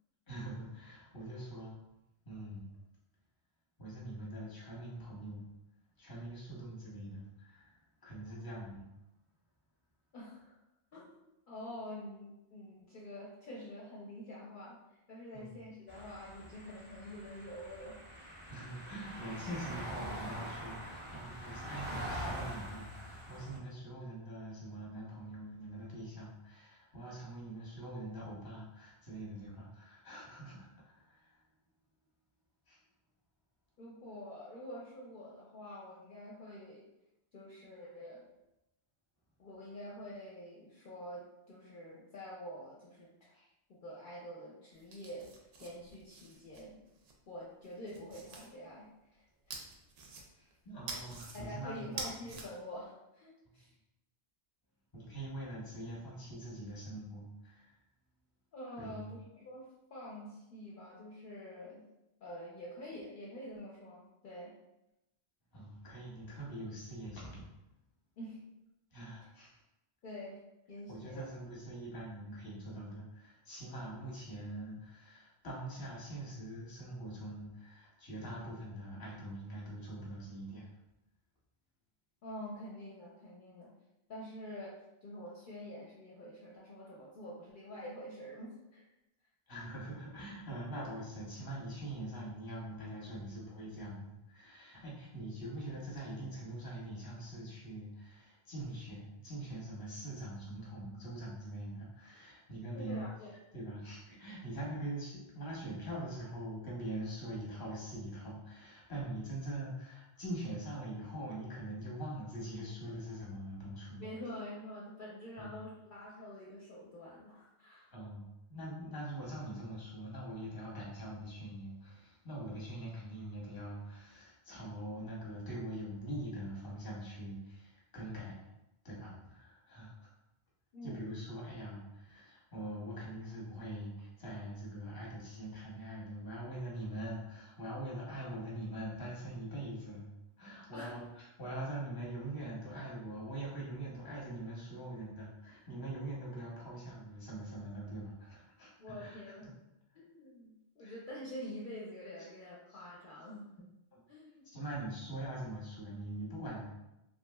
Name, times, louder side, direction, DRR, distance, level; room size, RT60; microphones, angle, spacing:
voice 1, 0.3-1.8 2.2-2.7 3.8-5.4 6.0-8.9 15.3-15.6 18.5-31.4 32.7-32.8 43.3-43.5 50.4-52.0 52.2-52.3 53.5-53.6 54.9-57.8 58.8-59.1 65.5-67.4 68.9-69.6 70.9-80.7 89.5-103.1 103.5-114.0 115.4-115.6 117.9-128.4 128.8-130.1 130.8-140.1 140.4-149.5 150.8-150.9 152.2-152.3 152.7-152.8 153.9-154.0 154.4-156.7, right 1 dB, 25° left, -4 dB, 0.7 m, -43 dB
voice 2, 10.1-10.6 10.9-18.0 18.4-18.5 33.8-36.9 37.3-38.3 39.4-43.4 43.7-45.3 45.6-46.8 47.3-49.6 51.3-53.7 58.5-61.9 62.2-64.5 68.2-68.4 70.0-70.4 70.7-71.2 82.2-83.7 84.1-88.8 102.7-103.3 114.0-117.8 130.7-131.0 140.7-140.9 148.8-149.5 149.9-153.5 154.1-154.5, equal, 60° left, -5 dB, 0.6 m, -47 dB
sound 1, 15.9-23.6, equal, 15° right, 0.5 m, -44 dB
sound 2, 44.7-47.1 47.6-48.5 49.5-50.5 50.9-51.4 51.8-52.5, right 3 dB, 75° right, 0.8 m, -46 dB
2.9 x 2.6 x 2.2 m, 0.91 s
omnidirectional pair, 1.1 m